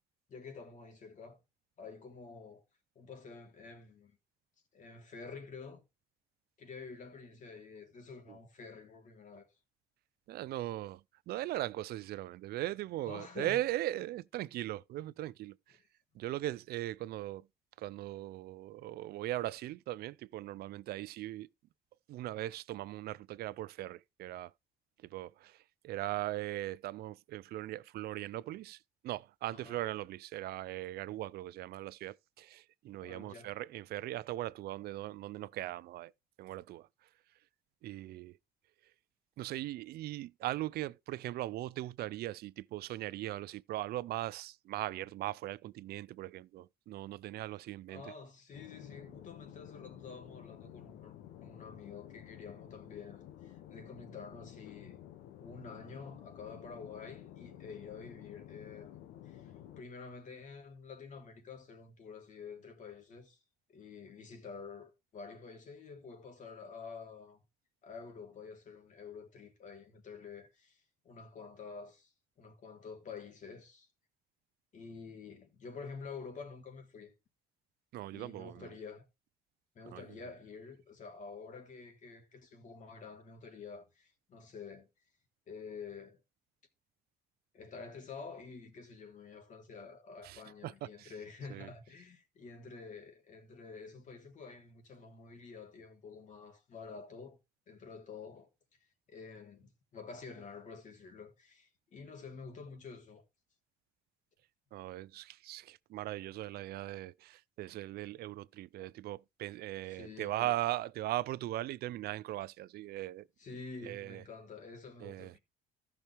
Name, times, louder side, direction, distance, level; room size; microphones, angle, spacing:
voice 1, 0.3-1.4 1.8-2.6 2.9-4.2 4.7-5.8 6.6-9.5 13.1-13.6 29.5-29.8 33.0-33.5 47.9-55.0 55.4-59.0 59.2-63.4 63.7-67.4 67.8-72.1 72.4-73.9 74.7-77.1 78.1-79.1 79.7-84.9 85.5-86.2 87.5-97.4 97.7-98.5 99.1-103.2 108.8-108.9 109.9-110.5 113.4-115.3, left 5 dB, 50° left, 3.1 m, -49 dB
voice 2, 10.3-15.8 16.1-17.5 17.8-21.5 22.1-24.5 25.0-28.8 29.0-36.1 36.4-36.9 37.8-38.4 39.4-48.1 77.9-78.7 79.9-80.0 90.2-91.1 91.5-91.7 104.7-113.3 113.8-114.2 115.0-115.3, right 15 dB, 65° right, 0.5 m, -39 dB
sound 1, 48.5-59.8, left 12 dB, 80° left, 1.0 m, -52 dB
14.5 x 6.0 x 3.4 m
cardioid pair, 110°, 17 cm